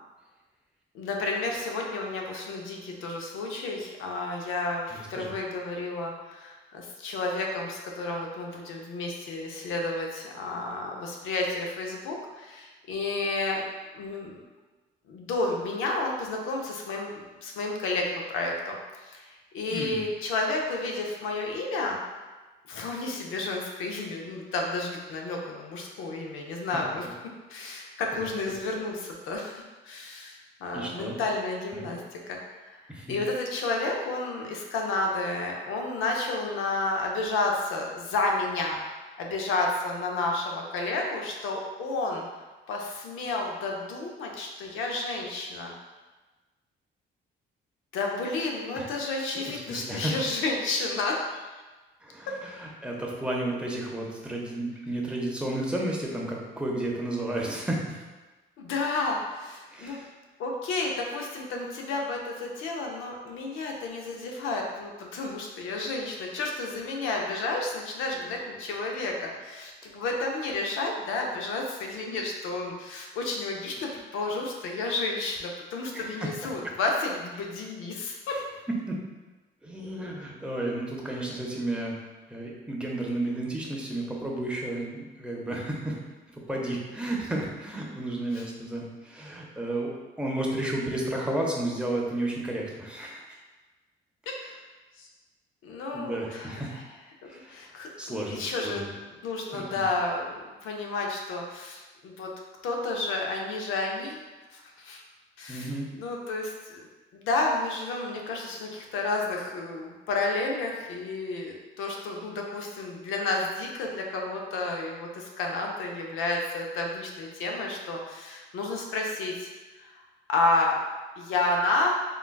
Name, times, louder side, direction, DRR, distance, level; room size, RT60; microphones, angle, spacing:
voice 1, 0.9-13.7 13.9-14.4 15.1-18.8 19.0-22.0 22.7-27.1 27.5-32.4 32.9-38.8 39.2-42.2 42.7-45.7 47.9-51.6 52.3-52.4 58.6-60.0 60.4-78.4 88.3-88.5 94.3-94.4 95.0-95.1 95.6-96.6 97.2-98.8 99.2-102.3 102.6-104.2 104.5-105.0 105.4-119.5 119.7-120.0 120.3-120.8 121.2-122.0, left 2 dB, 90° left, 0 dB, 0.5 m, -31 dB
voice 2, 30.7-31.2 31.7-31.9 32.9-33.2 48.8-48.9 49.4-50.1 52.0-58.0 59.7-60.1 75.9-76.3 78.9-79.0 79.6-82.0 82.3-85.9 86.5-89.9 90.2-93.4 95.9-96.8 97.3-97.6 98.0-98.9 99.5-99.6 105.5-105.9, right 1 dB, 5° right, -2 dB, 0.6 m, -32 dB
3.7 x 2.2 x 2.2 m, 1.2 s
cardioid pair, 90°, 20 cm